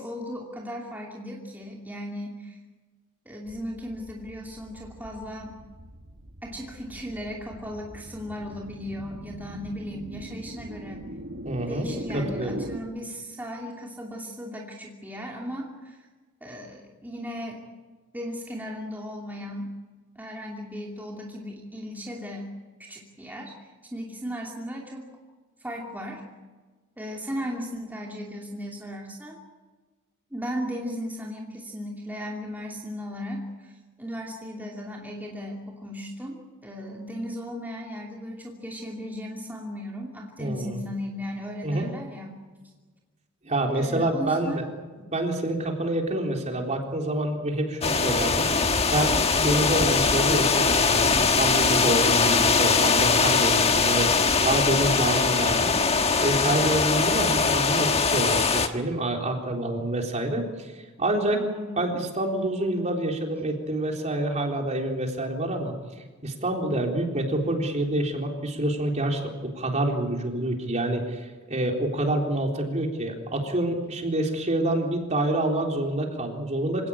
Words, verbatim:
Olduğu o kadar fark ediyor ki yani e, bizim ülkemizde biliyorsun çok fazla açık fikirlere kapalı kısımlar olabiliyor ya da ne bileyim yaşayışına göre Hı değişir hı. yani. Katılıyorum. Atıyorum biz sahil kasabası da küçük bir yer ama e, yine deniz kenarında olmayan herhangi bir doğudaki bir ilçe de küçük bir yer. Şimdi ikisinin arasında çok fark var. E, sen hangisini tercih ediyorsun diye sorarsan ben deniz insanıyım kesinlikle. Yani bir Mersinli olarak. Üniversiteyi de zaten Ege'de okumuştum. Ee, deniz olmayan yerde böyle çok yaşayabileceğimi sanmıyorum. Hı Akdeniz hı. insanıyım yani Hı öyle hı. derler ya. Ya Ee, o mesela ben de yüzden ben de senin kafana yakınım mesela. Baktığın zaman bir hep şunu söylerdim. Ben deniz olmayan şehirde yaşayamam. Yani İstanbul'da doğdum, büyüdüm, deprem bölgesinde ve bana deniz lazım derdim. Vesaire olduğunda da bir ilgim açık açıkçası benim a- akrabalarım vesaire. Ancak ben İstanbul'da uzun yıllar yaşadım, ettim vesaire. Hala da evim vesaire var ama İstanbul'da eğer büyük metropol bir şehirde yaşamak bir süre sonra gerçekten o kadar yorucu oluyor ki yani e, o kadar bunaltabiliyor ki. Atıyorum şimdi Eskişehir'den bir daire almak zorunda kaldım. Zorunda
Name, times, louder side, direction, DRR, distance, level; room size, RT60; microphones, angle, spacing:
voice 1, 0.0-2.6 3.3-5.6 6.4-11.1 11.6-16.0 16.4-17.6 18.1-19.7 20.2-22.5 22.9-23.5 23.9-25.0 25.6-26.2 27.0-29.4 30.3-42.4 43.7-44.6 52.1-52.5 61.3-61.8, equal, 10° right, -1 dB, 2.6 m, -36 dB
sound 1, 3.5-12.8, right 1 dB, 60° right, 2.0 m, -41 dB
voice 2, 11.4-11.9 12.1-12.5 40.4-40.8 41.6-41.9 43.4-44.6 45.1-48.5 48.9-54.1 54.4-55.7 56.2-60.7 61.0-61.4 61.8-65.7 66.2-76.9, right 1 dB, 35° right, 2 dB, 3.9 m, -27 dB
sound 2, 47.8-58.7, left 4 dB, 30° left, 1.4 m, -22 dB
27.0 x 17.5 x 8.6 m, 1.3 s
head